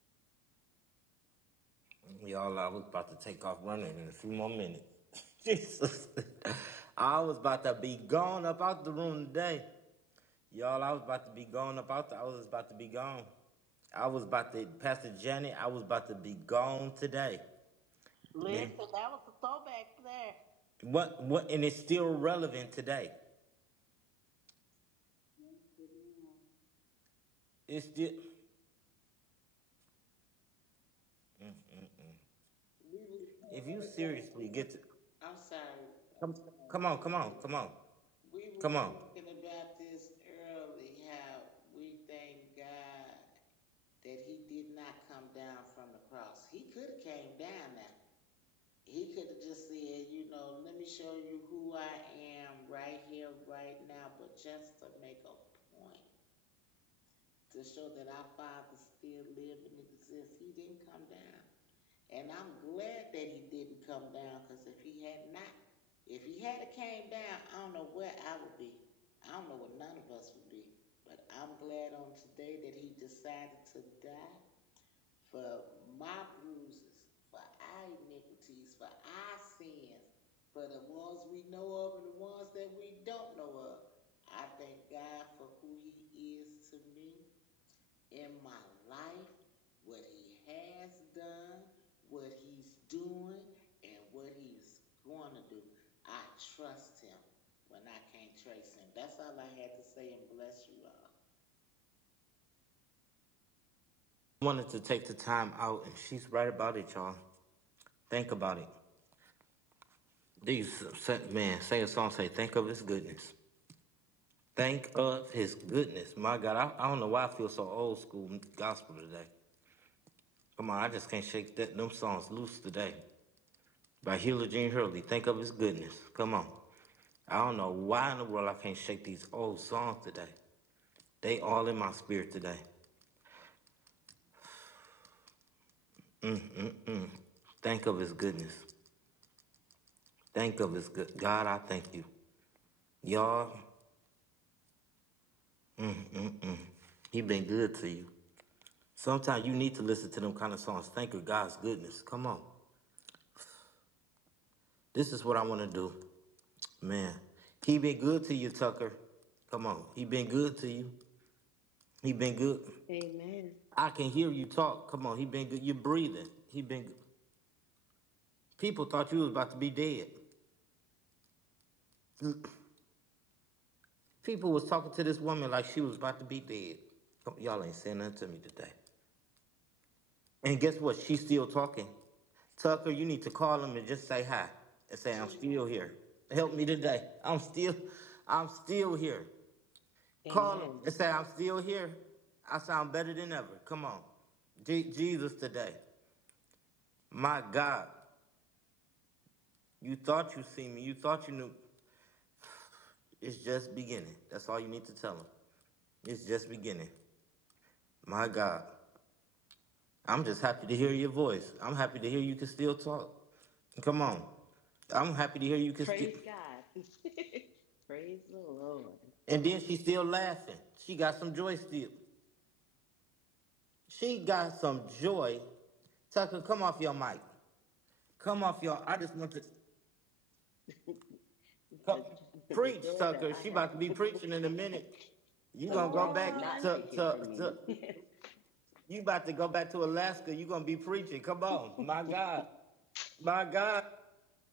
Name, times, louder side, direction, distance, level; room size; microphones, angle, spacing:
voice 1, 2.0-4.8 5.1-9.6 10.5-13.2 13.9-17.4 18.5-18.7 20.8-23.1 27.7-28.1 31.4-32.1 33.5-34.8 36.2-36.3 36.7-37.7 38.6-38.9 104.4-107.2 108.1-108.7 110.4-113.3 114.6-119.3 120.6-123.0 124.0-126.5 127.3-130.3 131.2-132.6 133.3-133.5 134.4-135.0 136.2-137.2 137.6-138.6 140.3-142.1 143.0-143.6 145.8-146.7 147.1-148.1 149.0-152.4 153.4-153.6 154.9-156.0 156.8-159.0 159.5-160.9 162.0-162.8 163.8-166.9 168.6-170.1 172.2-172.6 174.2-176.8 177.3-178.7 180.4-181.9 182.6-184.5 184.9-185.9 186.3-189.2 190.3-191.9 192.4-194.0 194.7-195.8 197.1-197.9 199.8-201.5 202.4-202.9 203.2-205.2 206.0-206.9 208.1-208.6 210.0-213.1 213.8-214.2 214.9-215.9 219.3-221.9 223.9-225.4 226.1-227.2 228.2-229.4 231.9-232.0 232.5-234.8 235.5-236.3 236.6-237.5 238.9-242.4 243.2-243.8, right 6 dB, 15° right, 1.2 m, -35 dB
voice 2, 18.3-20.4 235.7-236.7, right 13 dB, 40° right, 1.1 m, -41 dB
voice 3, 25.4-26.4 32.8-34.6 35.2-36.3 36.6-36.7 37.3-37.5 38.2-43.2 44.0-47.9 48.9-55.4 55.7-56.0 57.5-58.7 59.0-61.4 62.1-65.5 66.1-68.7 69.2-70.7 71.1-74.4 75.3-76.9 77.3-80.0 80.5-83.8 84.3-87.2 88.1-89.3 89.8-91.7 92.1-93.5 93.8-94.7 95.0-95.6 96.0-97.2 97.7-101.1 185.1-185.4 186.4-186.6, left 8 dB, 40° left, 3.4 m, -50 dB
voice 4, 162.9-163.6 190.2-190.8 215.8-217.5 217.9-219.1 230.7-231.2 231.4-232.0 232.5-233.6 233.9-234.0 234.4-235.1 235.7-238.4 240.9-241.1 241.5-242.4 242.9-243.3, left 16 dB, 80° left, 0.9 m, -43 dB
19.5 x 13.5 x 9.8 m
supercardioid pair, 150°, 14 cm